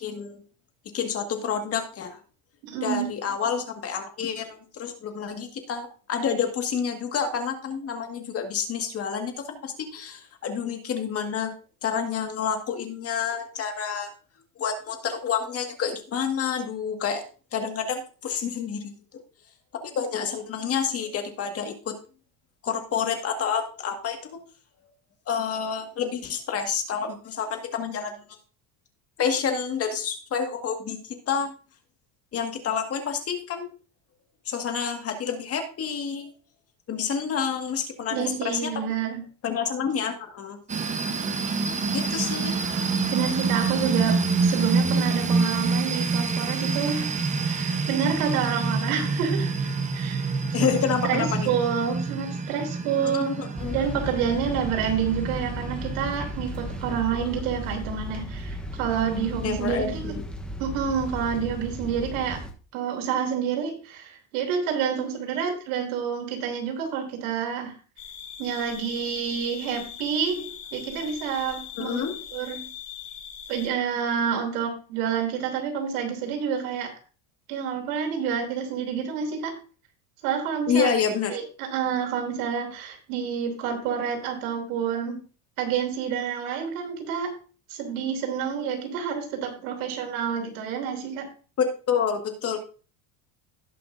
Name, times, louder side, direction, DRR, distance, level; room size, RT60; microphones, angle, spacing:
voice 1, 0.0-0.4 0.9-2.2 2.8-11.5 11.8-14.1 14.6-17.2 17.5-18.9 19.8-21.9 22.6-24.4 25.3-28.2 29.2-31.5 32.3-33.7 34.5-36.3 36.9-38.2 38.4-38.7 39.4-40.6 41.9-42.5 50.5-51.5 53.0-53.8 59.4-60.0 71.8-72.1 80.7-81.4 91.6-92.6, left 7 dB, 35° left, 5 dB, 1.8 m, -28 dB
voice 2, 2.7-3.1 38.1-39.2 43.1-47.2 47.4-49.5 49.9-50.3 50.6-50.7 51.0-53.4 53.7-60.1 60.6-62.4 62.7-67.8 68.4-72.0 72.3-72.7 73.5-76.9 77.5-79.5 80.2-80.9 81.3-85.2 85.6-87.3 87.7-91.2, right 7 dB, 90° right, 2 dB, 3.1 m, -28 dB
sound 1, 40.7-57.0, right 4 dB, 20° right, 0.7 m, -27 dB
sound 2, 53.6-62.5, equal, 5° left, 1.0 m, -35 dB
sound 3, 68.0-73.7, left 9 dB, 65° left, 4.1 m, -40 dB
17.5 x 5.9 x 2.6 m, 0.37 s
cardioid pair, 145°, 41 cm